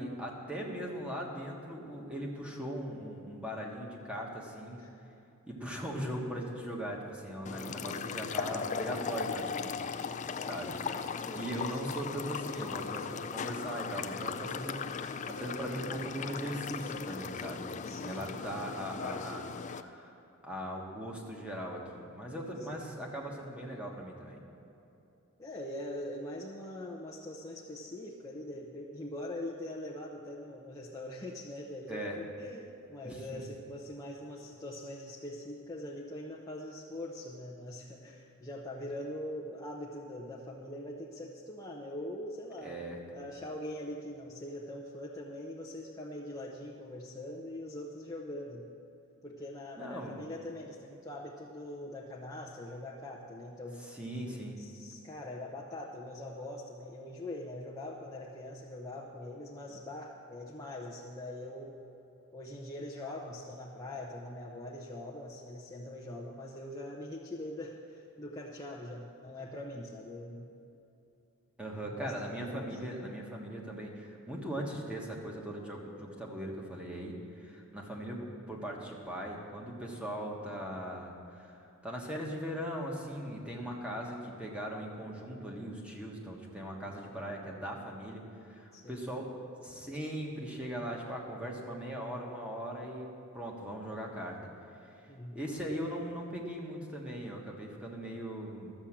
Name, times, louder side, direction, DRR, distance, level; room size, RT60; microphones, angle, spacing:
voice 1, 0.0-4.9 5.5-9.8 10.1-10.7 11.3-20.1 20.4-21.8 22.1-24.4 31.9-32.2 33.0-33.4 42.6-43.0 49.8-50.2 53.9-54.6 71.6-81.6 81.8-89.3 89.6-94.4 94.8-94.9 95.3-98.7, equal, 5° right, -2 dB, 1.4 m, -39 dB
sound 1, 7.5-19.8, left 6 dB, 35° left, 0.4 m, -38 dB
voice 2, 10.3-10.8 11.2-11.9 17.8-18.4 22.7-23.0 25.4-48.7 49.2-53.8 54.6-61.8 62.3-70.5 72.0-72.7 88.7-89.0 95.1-95.4, left 1 dB, 15° left, -4 dB, 0.8 m, -43 dB
13.0 x 7.4 x 7.4 m, 2.8 s
head